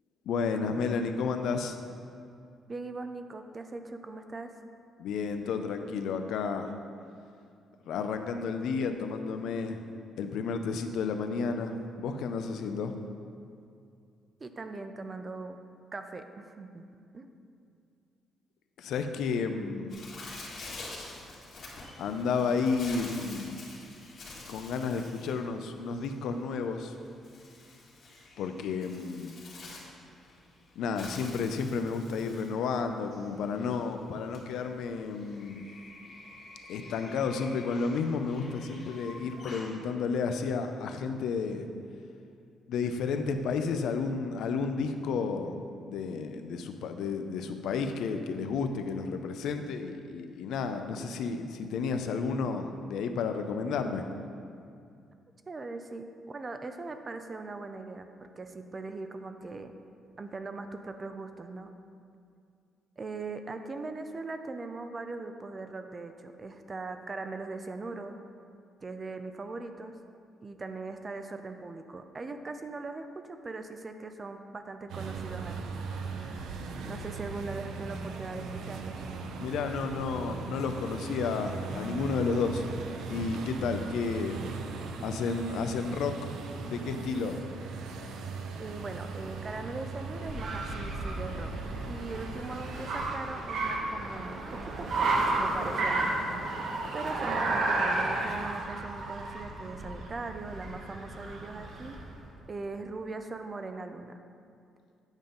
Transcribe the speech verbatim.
Buenas, Melanie, ¿cómo andás? Bien, ¿y vos, Nico? ¿Qué has hecho? ¿Cómo estás? Bien, todo tranquilo, acá arrancando el día, tomándome el primer tecito de la mañana. ¿Vos qué andás haciendo? Y también tomando café. ¿Sabés que mm, andaba ahí con ganas de escuchar unos, unos discos nuevos? Porque, mm, nada, siempre, siempre me gusta ir renovando, como para no, para no quedarme mm, estancado siempre con lo mismo. Me gusta siempre ir preguntándole así a, a gente de, de diferentes países algún, algún disco de, de, su, pa- de- de su país que, que les guste, que los represente. Y, y nada, no sé si, si tenías alguno de ahí para recomendarme. Chévere, sí. Bueno, eso me parece una buena idea, porque así puedes ir como que ampliando más tus propios gustos, ¿no? Eh, aquí en Venezuela tenemos varios grupos de rock, de hecho. Está Caramelos de Cianuro, que es de mis favoritos, y también está Desorden Público. A ellos casi no los escucho, pero sí sé que son bastante conocidos aquí. No sé si alguna vez tuve la oportunidad de escucharlos. Mirá, no, no, no los conocía a ninguno de los dos. ¿Y qué tal? ¿Qué hacen, hacen rock? ¿De qué estilo? Eh, bueno, eh, Caramelo de Cianuro es más así, sí, de rock. Y el último que sacaron es más como un poquito pop, me parece a mí. Pero son bastante buenos. Tienen una canción muy conocida que es Sanitario, la más famosa de ellos aquí es Rubia Sol Morena Luna.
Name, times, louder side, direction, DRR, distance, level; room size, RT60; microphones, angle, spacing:
voice 1, 0.3-1.8 5.0-6.7 7.9-9.8 10.2-12.9 18.8-19.9 22.0-23.5 24.5-26.9 28.4-29.3 30.8-35.6 36.7-41.7 42.7-45.6 45.8-54.0 79.4-82.6 83.1-84.4 85.0-86.1 86.6-87.4, left 5 dB, 80° left, 7 dB, 0.5 m, -32 dB
voice 2, 2.7-4.5 14.4-15.6 15.9-16.8 17.1-17.3 55.5-59.7 60.2-61.7 63.0-68.2 68.8-70.0 70.4-75.8 76.8-79.0 88.6-91.5 91.9-96.1 96.9-102.0 102.5-104.2, right 3 dB, 35° right, 7 dB, 0.5 m, -40 dB
Bird, 19.9-39.8, left 2 dB, 60° left, 1.9 m, -48 dB
sound 1, 74.9-93.1, right 4 dB, 80° right, 0.5 m, -39 dB
Car, 89.2-102.1, right 2 dB, 65° right, 1.0 m, -32 dB
9.0 x 5.3 x 3.8 m, 2.4 s
cardioid pair, 90°, 0 cm